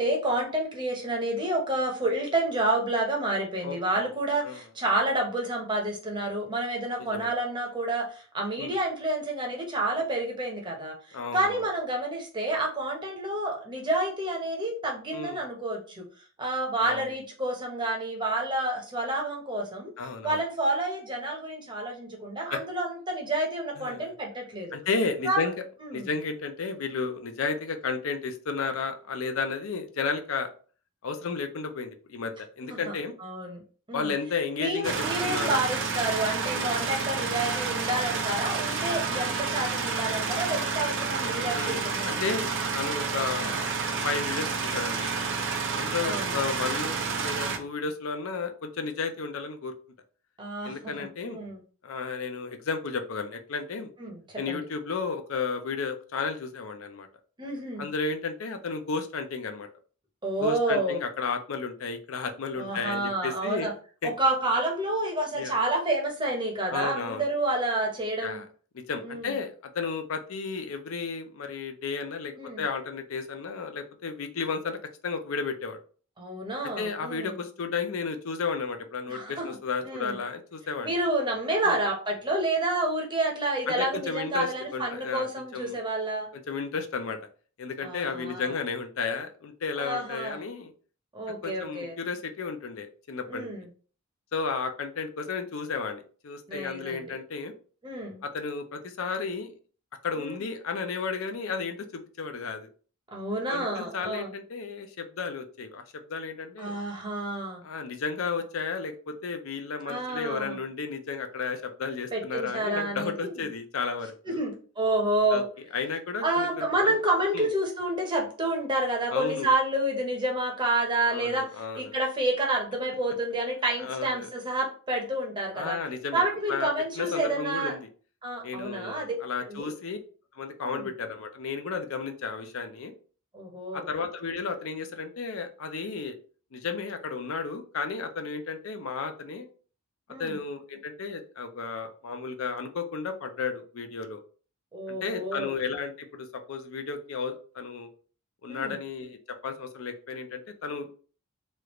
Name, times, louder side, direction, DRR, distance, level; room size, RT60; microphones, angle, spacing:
voice 1, 0.0-16.1 16.4-19.9 20.2-24.8 25.3-25.4 25.8-26.1 32.7-32.9 33.2-33.6 33.9-34.1 34.6-42.2 43.4-43.5 46.0-46.3 50.4-51.6 54.0-54.6 57.4-57.8 60.2-61.0 62.6-63.7 64.0-68.4 69.0-69.3 72.4-72.6 76.2-77.3 79.1-79.6 79.8-80.1 80.8-86.3 87.8-88.5 89.8-90.4 91.1-91.9 93.3-93.6 96.5-97.2 97.8-98.2 100.2-100.4 103.1-104.3 106.6-107.6 109.9-110.6 112.1-113.4 114.3-115.5 116.2-121.5 121.7-125.8 126.1-127.8 128.2-129.1 129.5-129.7 130.6-130.9 133.3-133.8 140.1-140.4 144.7-145.5 148.5-148.7, right 1 dB, 20° right, 0 dB, 0.8 m, -29 dB
voice 2, 3.6-4.1 4.4-4.6 7.0-7.3 8.6-8.8 11.1-11.6 15.1-15.4 16.8-17.1 20.0-20.4 22.5-22.6 23.8-24.1 24.7-25.6 25.9-30.5 31.0-33.1 33.9-35.6 36.5-36.7 41.2-43.6 44.0-45.2 45.7-49.7 50.6-51.4 51.8-53.9 54.4-57.1 57.8-59.7 60.4-63.7 64.0-64.1 65.3-65.5 66.7-67.2 68.2-68.5 68.9-75.8 76.8-81.0 81.7-81.8 83.7-85.3 85.5-85.8 86.3-87.2 87.6-90.7 91.3-93.5 94.3-97.5 98.2-99.5 100.0-102.7 103.5-105.8 106.1-106.8 107.6-114.4 115.3-115.4 115.7-117.0 117.3-117.5 119.1-119.5 121.0-121.9 123.8-124.3 125.5-126.7 127.0-127.8 128.4-130.0 130.3-132.9 133.7-136.2 136.5-139.5 140.2-144.2 144.9-147.9 148.4-150.9, left 5 dB, 70° left, 6 dB, 0.5 m, -33 dB
sound 1, 34.8-47.6, right 5 dB, 60° right, 0.5 m, -30 dB
3.2 x 2.4 x 2.9 m, 0.40 s
head